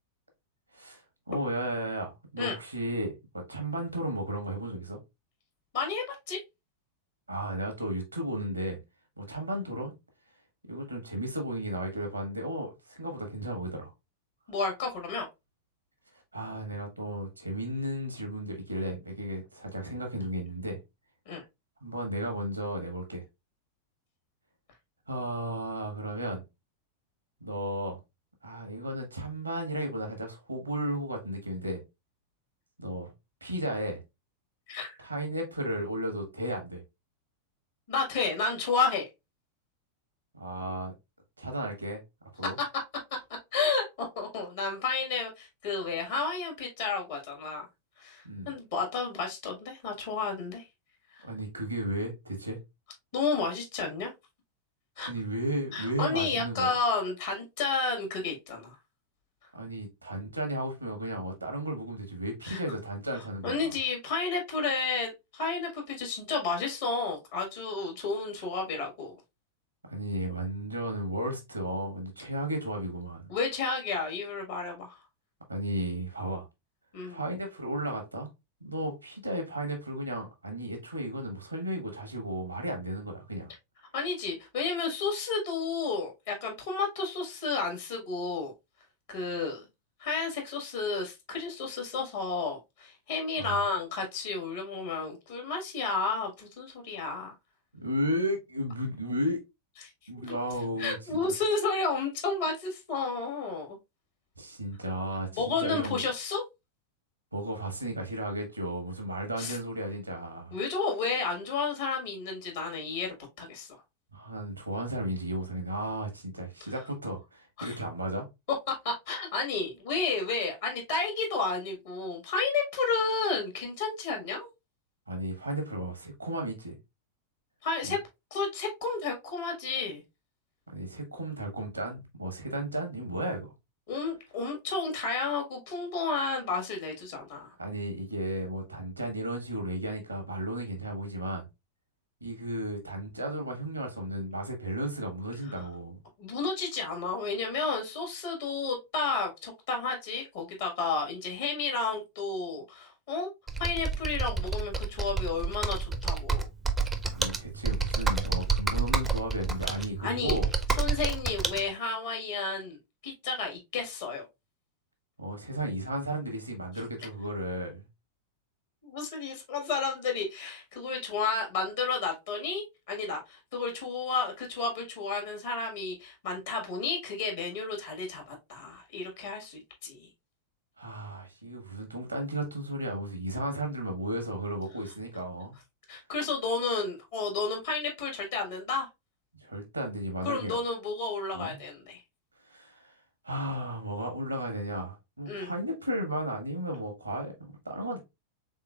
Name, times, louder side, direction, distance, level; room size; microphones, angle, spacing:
voice 1, 0.7-5.0 7.3-8.8 9.2-9.9 10.6-13.9 16.1-20.8 21.8-23.2 25.1-26.4 27.4-28.0 28.4-31.8 32.8-33.1 33.4-34.0 35.0-36.8 40.3-40.9 41.4-42.0 42.3-42.6 48.2-48.5 51.2-52.6 55.0-56.7 59.5-63.8 69.8-73.3 75.5-76.5 77.1-78.3 78.6-83.5 93.3-93.7 97.7-99.4 100.1-101.4 104.4-106.0 107.3-110.6 114.1-118.2 125.1-126.8 127.9-128.0 130.7-133.5 137.6-141.4 142.2-146.0 157.1-160.5 165.2-167.9 180.8-185.5 189.4-190.6 191.3-191.6 192.4-192.9 193.2-198.0, right 1 dB, 85° right, 1.0 m, -34 dB
voice 2, 5.7-6.4 14.5-15.2 21.2-21.4 34.7-34.9 37.9-39.0 42.4-42.7 43.5-43.8 44.1-47.6 48.0-50.6 51.1-51.2 53.1-54.1 55.0-55.1 55.7-58.8 62.4-62.6 63.4-69.2 73.3-74.9 76.9-77.2 83.9-88.5 89.1-89.6 90.0-97.3 99.8-99.9 100.2-100.3 100.8-103.8 105.4-106.4 109.4-109.6 110.5-113.7 117.6-117.7 118.7-124.5 127.6-128.0 128.3-130.0 133.9-137.5 146.2-153.3 153.6-156.5 160.0-160.4 160.8-162.8 163.0-164.2 168.8-180.1 185.9-188.9 190.2-192.0 195.3-195.5, left 4 dB, 55° left, 1.5 m, -31 dB
Computer keyboard, 153.5-161.6, right 4 dB, 10° right, 0.5 m, -29 dB
3.7 x 3.5 x 2.3 m
figure-of-eight pair, 90°, 0 cm